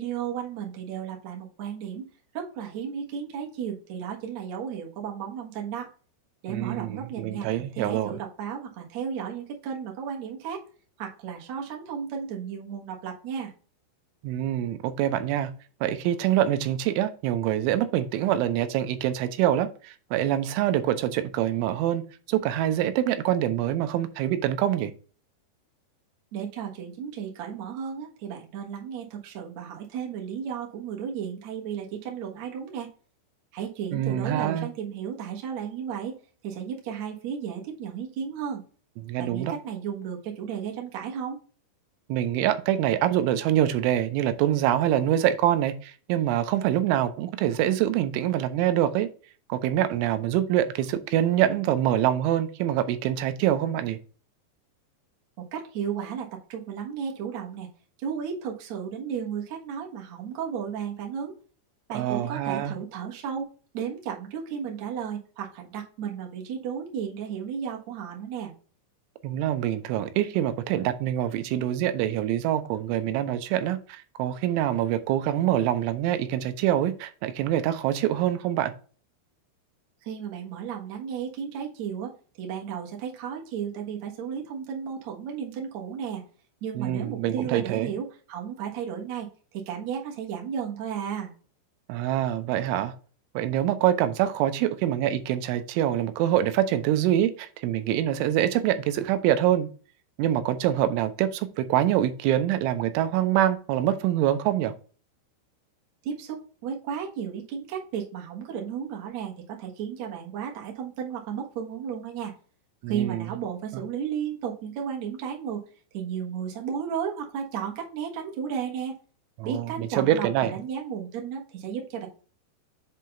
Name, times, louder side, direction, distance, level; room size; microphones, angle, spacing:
voice 1, 0.0-2.1 2.3-5.9 6.4-7.5 7.8-10.6 11.0-13.5 26.3-32.9 33.5-36.2 36.4-38.6 39.2-41.4 55.4-57.7 58.0-61.3 61.9-63.4 63.7-68.5 80.0-86.2 86.6-89.3 89.5-91.3 106.0-112.3 112.9-115.6 115.9-119.0 119.4-122.1, right 8 dB, 65° right, 1.7 m, -34 dB
voice 2, 6.5-8.2 14.2-15.5 15.8-24.9 33.9-34.7 39.1-39.5 42.1-49.1 49.5-54.0 61.9-62.7 69.2-78.7 86.8-87.9 91.9-92.9 93.3-99.7 100.2-104.7 112.8-113.3 119.4-120.5, right 12 dB, 85° right, 3.0 m, -25 dB
7.6 x 2.8 x 5.6 m
omnidirectional pair, 5.4 m